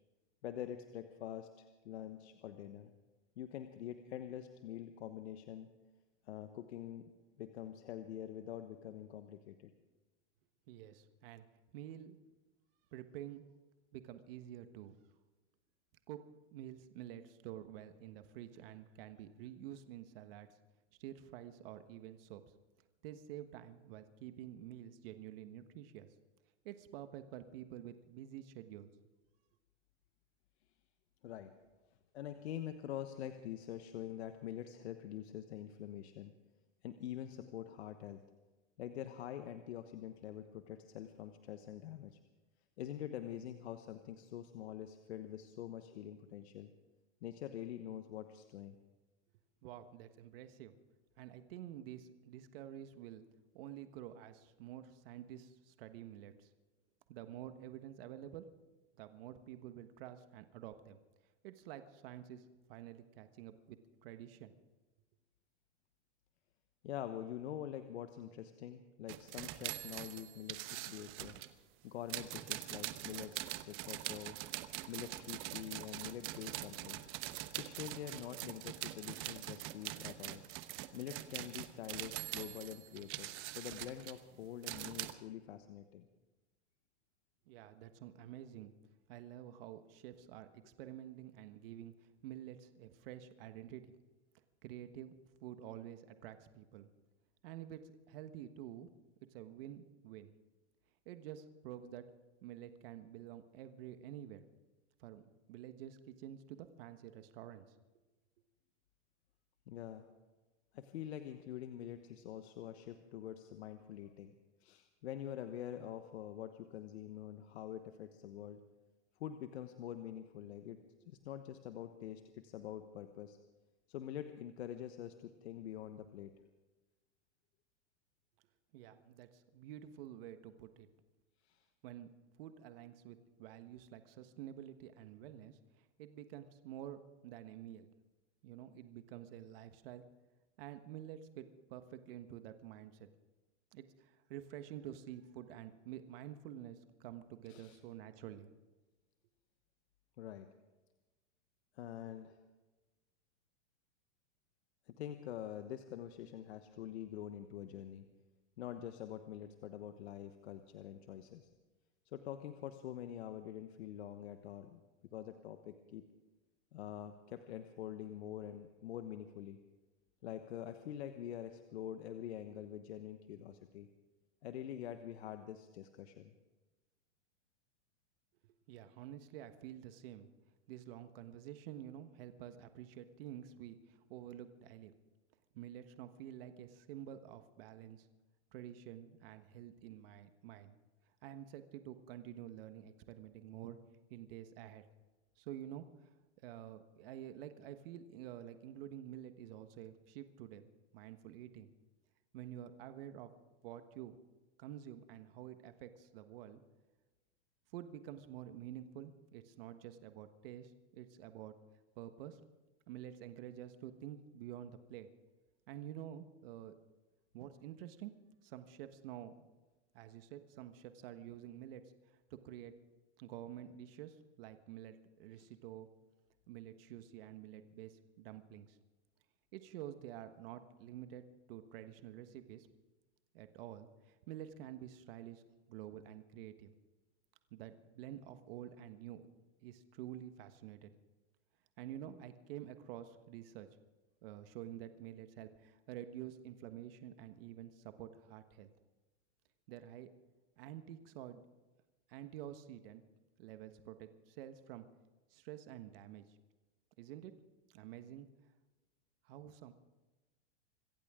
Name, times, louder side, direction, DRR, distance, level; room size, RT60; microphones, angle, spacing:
voice 1, 0.4-2.9 3.4-5.7 6.2-7.1 7.4-9.7 31.2-31.5 32.1-36.3 36.8-38.2 38.8-42.2 42.8-46.7 47.2-48.8 66.8-71.3 71.8-74.4 74.9-77.0 77.5-80.4 80.9-83.3 83.5-86.1 109.7-110.1 110.7-114.3 114.6-118.6 119.2-123.4 123.9-126.3 131.4-131.6 147.5-147.8 150.2-150.5 151.8-152.4 154.9-158.1 158.6-161.5 162.1-164.8 165.1-166.0 166.7-169.6 170.2-173.9 174.4-176.3 225.4-225.5, left 11 dB, 65° left, 8 dB, 1.2 m, -46 dB
voice 2, 10.7-11.5 11.7-12.2 12.9-13.4 13.9-15.0 16.1-16.2 16.5-20.6 21.0-22.4 23.0-26.1 26.6-28.9 49.6-50.7 51.2-53.2 53.5-56.5 57.1-58.4 59.0-61.0 61.4-64.5 87.5-88.7 89.1-93.9 94.6-95.1 95.4-96.9 97.4-97.8 98.1-98.9 99.3-100.3 101.0-102.0 102.4-104.4 105.0-107.8 128.7-130.9 131.8-132.1 132.4-137.9 138.4-140.0 140.6-143.1 143.7-148.5 178.7-180.3 180.7-184.9 185.5-188.1 188.5-190.8 191.2-193.8 194.1-194.8 195.4-196.1 196.4-201.7 202.3-203.3 203.6-204.2 204.6-206.6 207.7-211.6 211.9-212.4 212.9-215.1 215.7-216.8 217.3-218.1 218.4-219.5 219.9-222.7 223.2-225.9 226.5-228.8 229.5-232.7 233.3-235.4 235.7-236.7 237.5-239.2 239.6-240.9 241.8-243.7 244.2-248.7 249.7-250.1 250.6-251.4 252.1-253.0 253.4-254.9 255.3-256.4 257.0-257.3 257.7-258.3 259.2-259.7, right 11 dB, 55° right, 9 dB, 1.4 m, -49 dB
sound 1, 69.1-71.5 72.1-85.1, right 16 dB, 35° right, 1.1 m, -44 dB
26.0 x 15.0 x 3.7 m, 1.2 s
hypercardioid pair, 130°, 35 cm